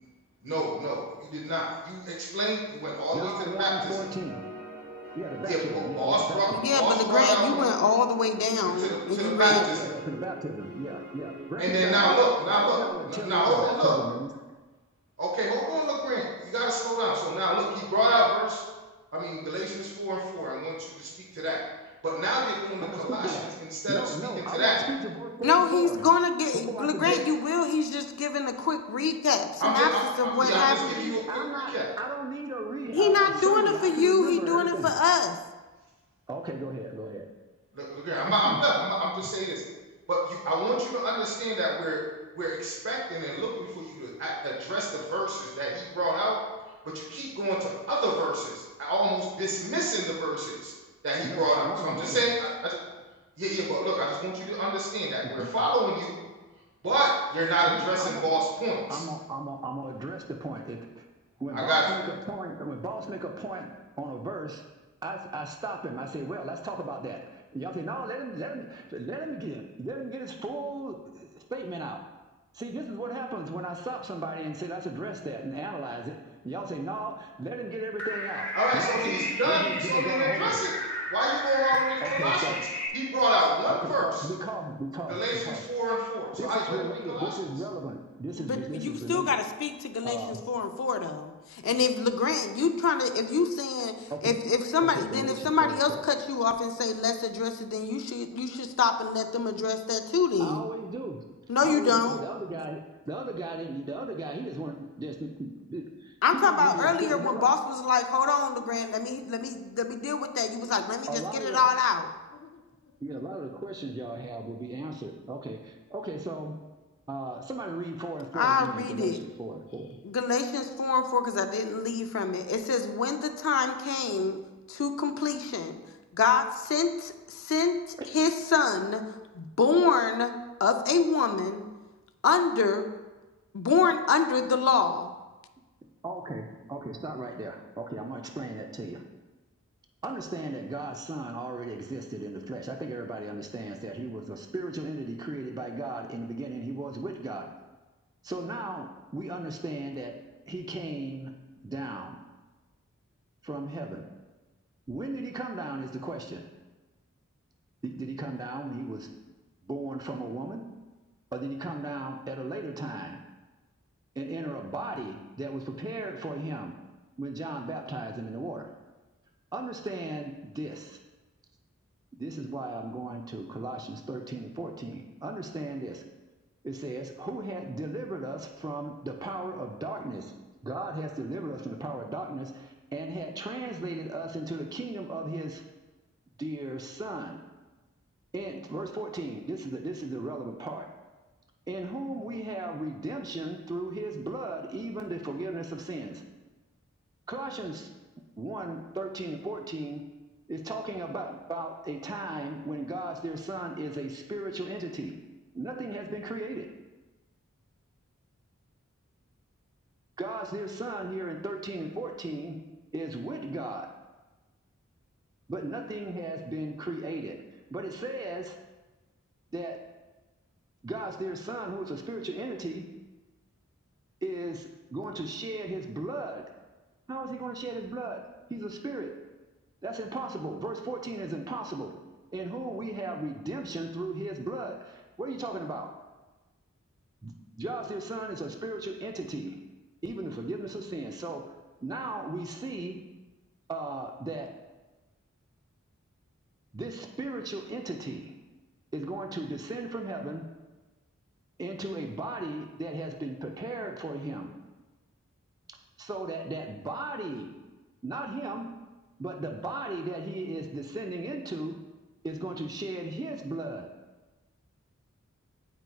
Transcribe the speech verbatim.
No, no, you did not. You explained, you went all the way to the baptism. Yeah, the yeah, boss brought, yeah boss but the grant, you went all the way down. To, to, to the baptism. To the baptism, yeah, yeah. And then now look, now look, now hold on, look. Okay, hold on, look, Grant. You got to slow down. So now look, he brought out verse, I mean, Galatians four and four. I want you to speak to that. But now you're going to Colossians instead of speaking to that. No, he's going to get, LeGrant, you will. He's just giving a quick recap, synopsis of what happened. I don't need a recap. He's not doing it for you. He's doing it for us. Okay, go ahead. Go ahead. Look, LeGrant, I'm, I'm done. I'm, I'm just saying this. But you, I want you to understand that we're, we're expecting and looking for you to address the verses that he brought out, but you keep going to other verses, almost dismissing the verses that he brought out. So I'm just saying, I, I, yeah, yeah, but look, I just want you to understand that we're following you, but you're not addressing boss points. I'm gonna, I'm gonna, I'm gonna address the point. If, when I got boss make a point, when boss make a point on a verse, I, I stop him. I say, well, let's talk about that. Y'all say, no, let him, let him, let him get, let him get his full statement out. See, this is what happens when I stop somebody and say, let's address that and analyze it. Y'all say, no, let him get everything out. All right, so he's done, so then address it. Why are you going all the way to Colossians? Okay, so, he brought out one verse, Galatians four and four. So I this is relevant. This is, but this you is still got to speak to Galatians uh, four and four, though. And if LeGrant, you trying to, if you saying, okay. if if somebody, then if somebody else cuts you off and say, let's address it, then you should you should stop and let them address that too, then. I always do. No, you don't. The other guy, the other guy, the other guy, he just want just. I'm talking about earlier when boss was like, "Hold on, LeGrant, let me, let me, let me deal with that." You was like, "Let me just get it all out." Yeah, a lot of the questions y'all have will be answered. Okay, okay. So, uh, somebody read four and four. I'll read it. Four and four. Galatians four and four, because I didn't leave from it. It says, "When the time came to completion, God sent sent His Son, born of a woman, under, born under the law." Okay, okay, stop right there. Okay, I'm going to explain that to you. Understand that God's Son already existed in the flesh. I think everybody understands that. He was a spiritual entity created by God. In the beginning, he was with God. So now we understand that he came down from heaven. When did he come down is the question. Did he come down when he was born from a woman? Or did he come down at a later time and enter a body that was prepared for him when John baptized him in the water? Understand this. This is why I'm going to Colossians thirteen and fourteen. Understand this. It says, who had delivered us from the power of darkness. God has delivered us from the power of darkness and had translated us into the kingdom of his dear Son. In verse fourteen, this is the, this is the relevant part. In whom we have redemption through his blood, even the forgiveness of sins. Colossians one, thirteen and fourteen is talking about, about a time when God's dear Son is a spiritual entity. Nothing has been created. God's dear Son here in thirteen and fourteen is with God, but nothing has been created. But it says that God's dear Son, who is a spiritual entity, is going to shed his blood. How is he going to shed his blood? He's a spirit. That's impossible. Verse fourteen is impossible. In whom we have redemption through his blood. What are you talking about? God's dear Son is a spiritual entity, even the forgiveness of sins. So now we see uh, that this spiritual entity is going to descend from heaven into a body that has been prepared for him. So that that body, not him, but the body that he is descending into is going to shed his blood.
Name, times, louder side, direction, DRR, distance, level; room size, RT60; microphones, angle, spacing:
voice 1, 0.4-1.0 1.3-3.3 3.6-3.7 5.5-5.6 6.0-7.6 8.6-9.9 11.6-12.8 13.1-13.9 15.2-18.6 19.1-21.6 22.0-23.9 24.4-24.8 27.0-27.2 29.6-31.9 37.7-39.6 40.1-42.0 42.3-46.4 46.9-50.7 51.0-52.8 53.4-56.2 56.8-59.0 61.5-61.8 78.5-80.7 81.1-82.6 82.9-84.2 85.1-86.8 87.1-87.3, right 1 dB, 60° right, -2 dB, 1.0 m, -27 dB
voice 2, 3.1-4.4 5.1-6.6 9.5-12.2 12.5-14.3 22.8-23.5 23.9-26.1 26.5-27.3 30.5-34.9 36.3-37.2 38.3-38.6 39.2-39.3 51.2-52.3 55.4-55.5 57.7-58.2 58.9-61.1 61.4-64.6 65.0-72.0 72.5-76.2 76.4-80.6 82.0-82.6 83.7-85.7 86.4-89.4 90.0-90.4 94.1-94.4 94.8-96.0 100.4-101.2 101.6-102.8 103.1-107.5 111.1-111.6 113.0-116.6 117.1-119.9 128.0-128.3 135.8-139.0 140.0-147.5 148.2-150.2 150.5-151.3 151.6-152.2 153.4-154.1 154.9-156.4 157.8-159.1 159.6-160.6 161.3-163.2 164.2-166.8 167.2-168.7 169.5-171.0 172.1-176.0 176.6-180.3 180.6-185.6 186.4-187.4 188.3-190.9 191.7-196.2 197.3-197.9 198.4-200.0 200.5-205.2 205.5-206.7 210.2-212.6 212.9-213.9 215.5-217.4 217.7-218.6 219.5-219.8 220.8-222.9 224.2-226.5 227.1-228.2 228.5-229.2 229.8-231.9 232.3-235.9 237.2-239.6 240.0-241.4 241.8-243.0 243.7-244.5 246.7-248.3 248.9-250.4 251.6-254.5 256.0-257.5 258.0-258.7 259.2-261.8 262.2-263.9, right 2 dB, 20° right, 3 dB, 0.3 m, -36 dB
sound 1, 3.5-12.9, right 1 dB, 40° right, 1.2 m, -43 dB
voice 3, 6.5-9.6 25.4-29.9 30.2-30.7 32.9-35.4 88.4-93.9 94.2-100.6 101.5-102.2 106.2-112.1 112.4-112.5 118.3-119.2 120.1-124.4 124.7-125.8 126.1-127.8 128.1-129.0 129.4-130.4 130.6-131.6 132.2-132.9 133.5-135.1, left 5 dB, 65° left, 9 dB, 0.4 m, -26 dB
sound 2, 78.0-82.9, left 1 dB, 5° left, 0.9 m, -33 dB
9.2 x 4.5 x 2.2 m, 1.2 s
head